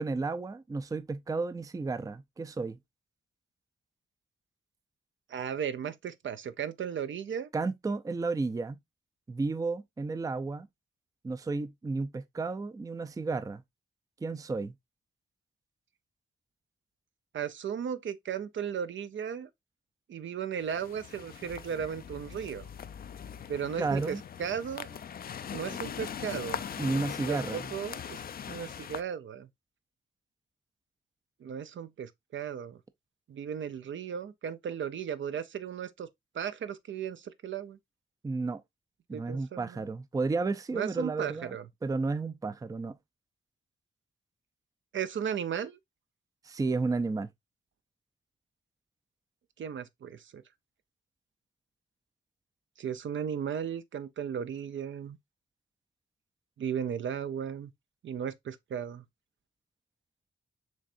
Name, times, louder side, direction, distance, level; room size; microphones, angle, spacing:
voice 1, 0.0-2.8 7.5-8.8 9.3-10.7 11.2-13.6 14.2-14.7 23.8-24.2 26.8-27.7 38.2-38.6 39.1-41.6 41.8-43.0 46.4-47.3, right 3 dB, 15° right, 0.4 m, -32 dB
voice 2, 5.3-7.5 17.3-19.5 20.1-22.6 23.5-25.0 25.5-26.9 27.3-28.2 28.5-29.5 31.4-32.8 33.3-36.1 36.3-37.8 39.1-39.9 40.7-41.7 44.9-45.8 49.6-50.4 52.8-55.2 56.6-57.7 58.0-59.0, right 8 dB, 70° right, 0.6 m, -36 dB
sound 1, 20.6-29.0, left 8 dB, 45° left, 0.4 m, -41 dB
6.3 x 3.3 x 2.5 m
wide cardioid pair, 115°, 21 cm